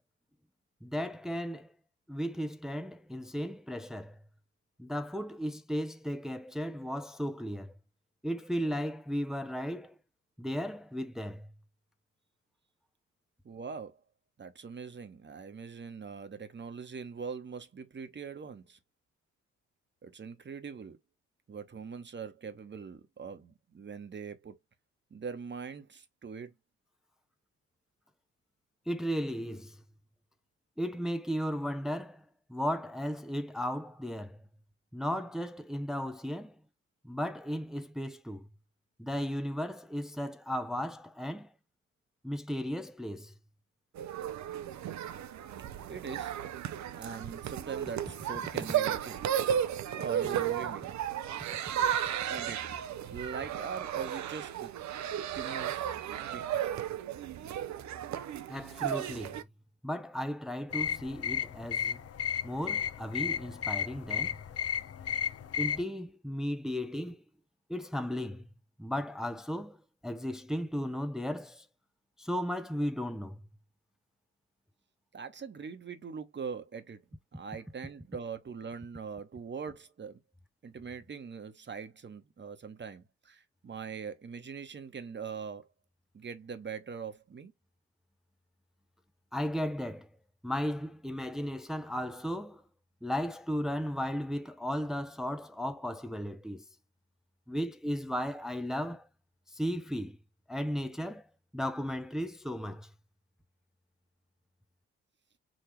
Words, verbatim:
that can withstand insane pressure. The foot stage they captured was so clear. It felt like we were right there with them. Wow, that's amazing. I imagine uh, the technology involved must be pretty advanced. It's incredible what humans are capable of when they put their minds to it. It really is. It make you wonder what else it out there. Not just in the ocean, but in space too. The universe is such a vast and mysterious place. It is, and sometimes that thought can make you feel overwhelming, can't it? Like, are are we just optimistic? Absolutely. But I try to see it as more awe inspiring than intimidating. It's humbling, but also existing to know there's so much we don't know. That's a great way to look uh, at it. I tend uh, to learn uh, towards the intimidating uh, side some uh, sometime. My uh, imagination can uh, get the better of me. I get that. My imagination also likes to run wild with all the sorts of possibilities, which is why I love sci-fi and nature documentaries so much.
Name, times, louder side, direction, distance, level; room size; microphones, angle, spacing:
voice 1, 0.8-1.7 2.1-4.2 4.8-7.7 8.2-9.9 10.4-11.5 28.9-29.8 30.8-32.2 32.5-34.4 34.9-36.5 37.0-38.5 39.0-41.5 42.2-43.3 51.5-52.1 58.5-59.4 59.8-62.0 62.4-64.4 65.6-67.2 67.7-68.5 68.8-69.8 70.0-71.7 72.2-73.4 89.3-90.1 90.4-92.6 93.0-96.6 97.5-99.1 99.5-100.2 100.5-101.2 101.5-102.9, equal, ahead, 0.6 m, -35 dB
voice 2, 13.4-14.0 14.4-18.8 20.0-21.0 21.5-24.5 25.1-26.5 45.9-46.3 46.9-49.3 50.0-51.0 52.3-54.7 55.3-55.8 56.3-56.7 75.1-77.0 77.3-80.2 80.6-85.7 86.1-87.5, right 6 dB, 30° right, 1.1 m, -42 dB
sound 1, 44.0-59.4, right 10 dB, 55° right, 0.7 m, -34 dB
sound 2, 60.7-65.8, left 8 dB, 45° left, 0.7 m, -33 dB
5.0 x 2.8 x 3.2 m
hypercardioid pair, 50°, 34 cm